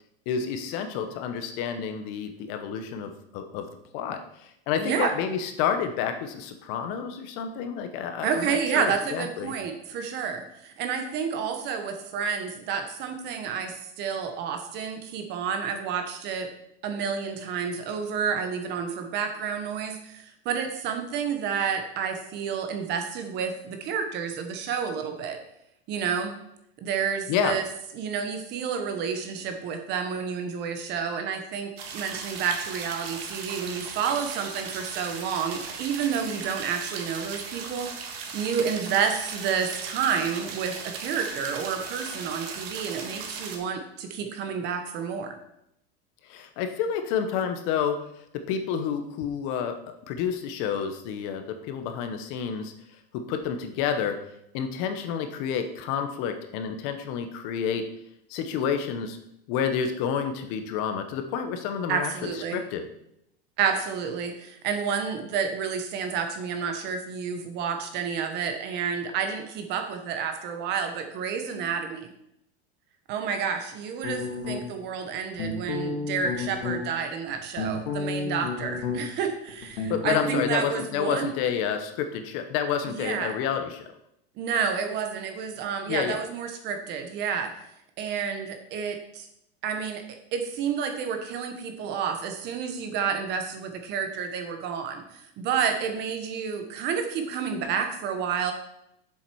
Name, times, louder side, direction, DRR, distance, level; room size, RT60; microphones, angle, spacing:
voice 1, 0.3-3.7 3.9-9.5 27.3-27.5 46.3-48.0 48.5-49.7 50.1-52.7 53.3-54.1 54.5-57.8 58.3-59.2 59.5-62.9 79.9-83.9 85.9-86.2, left 7 dB, 45° left, 7 dB, 1.0 m, -29 dB
voice 2, 4.8-5.1 8.2-16.5 16.8-25.4 25.9-26.3 26.8-27.6 27.9-45.4 61.9-62.6 63.6-72.1 73.1-81.3 82.8-83.3 84.4-87.5 88.0-89.3 89.6-90.0 90.3-98.5, right 6 dB, 35° right, 5 dB, 1.2 m, -30 dB
sound 1, 31.8-43.6, right 5 dB, 85° right, 2.0 m, -37 dB
sound 2, 74.0-74.9 75.4-76.8 77.3-79.2 79.5-80.6, left 4 dB, 80° left, 2.2 m, -31 dB
7.3 x 7.3 x 4.7 m, 0.77 s
supercardioid pair, 160°, 29 cm